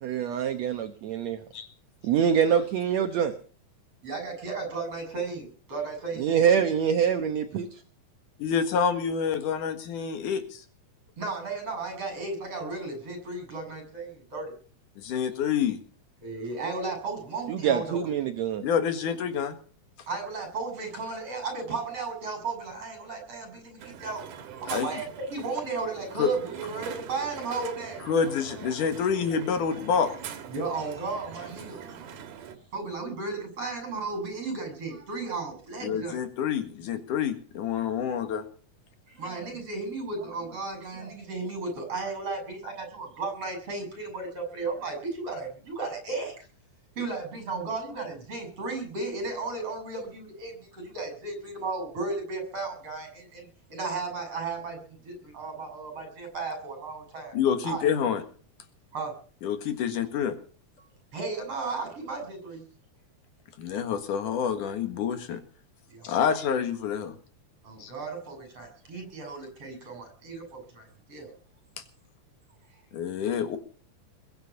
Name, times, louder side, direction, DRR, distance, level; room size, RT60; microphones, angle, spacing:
voice 1, 0.0-1.4 2.0-3.3 6.2-7.7 17.5-18.6, right 8 dB, 65° right, 7 dB, 2.1 m, -25 dB
voice 2, 4.0-6.6 11.2-14.5 16.2-18.0 20.1-24.3 24.6-28.0 30.5-32.0 32.7-36.2 39.1-46.5 47.0-57.4 57.7-58.1 58.9-59.1 61.1-62.6 65.9-66.4 67.6-71.3, right 3 dB, 50° right, 5 dB, 7.6 m, -34 dB
voice 3, 8.4-10.6 15.0-15.8 18.6-19.5 24.7-24.9 26.2-26.3 28.1-30.1 35.8-38.4 57.3-58.2 59.4-60.4 63.6-65.4 66.0-67.1 67.8-67.9 72.9-73.6, left 7 dB, 85° left, 8 dB, 3.2 m, -27 dB
Crowd, 23.8-32.6, right 8 dB, 85° right, 3.2 m, -42 dB
21.5 x 8.1 x 7.1 m, 0.42 s
omnidirectional pair, 3.5 m